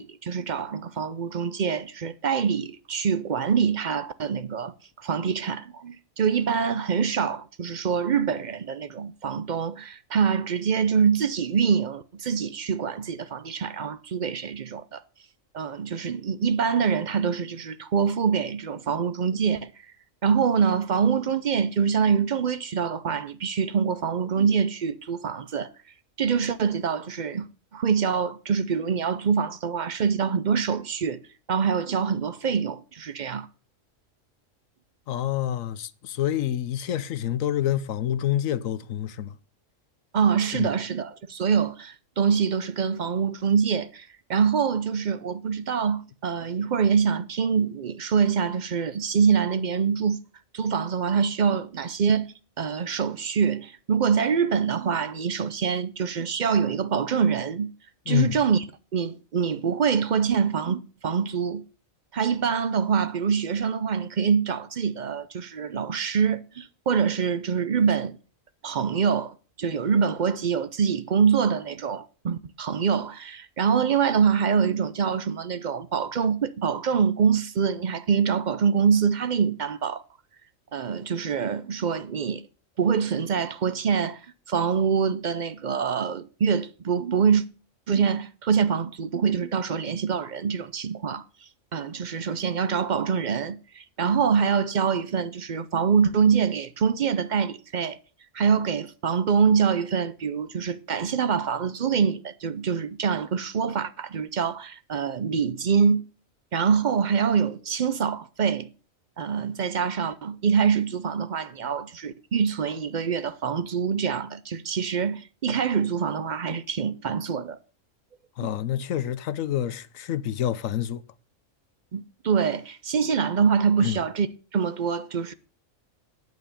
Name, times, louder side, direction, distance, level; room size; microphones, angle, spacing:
voice 1, 0.0-15.0 15.5-19.7 20.2-25.7 26.2-27.5 27.7-31.2 31.5-33.5 40.1-50.2 50.5-52.3 52.6-57.7 58.1-58.6 58.9-61.6 62.1-68.2 68.6-80.0 80.7-82.5 82.8-84.2 84.5-87.4 87.9-91.2 91.7-98.0 98.3-106.1 106.5-108.7 109.2-117.6 118.4-118.5 121.9-124.3 124.5-125.3, right 6 dB, 50° right, 0.5 m, -25 dB
voice 2, 35.1-39.3 40.5-40.7 58.1-58.4 118.4-121.0 123.8-124.0, left 11 dB, 75° left, 1.1 m, -27 dB
9.2 x 8.4 x 6.8 m
omnidirectional pair, 1.4 m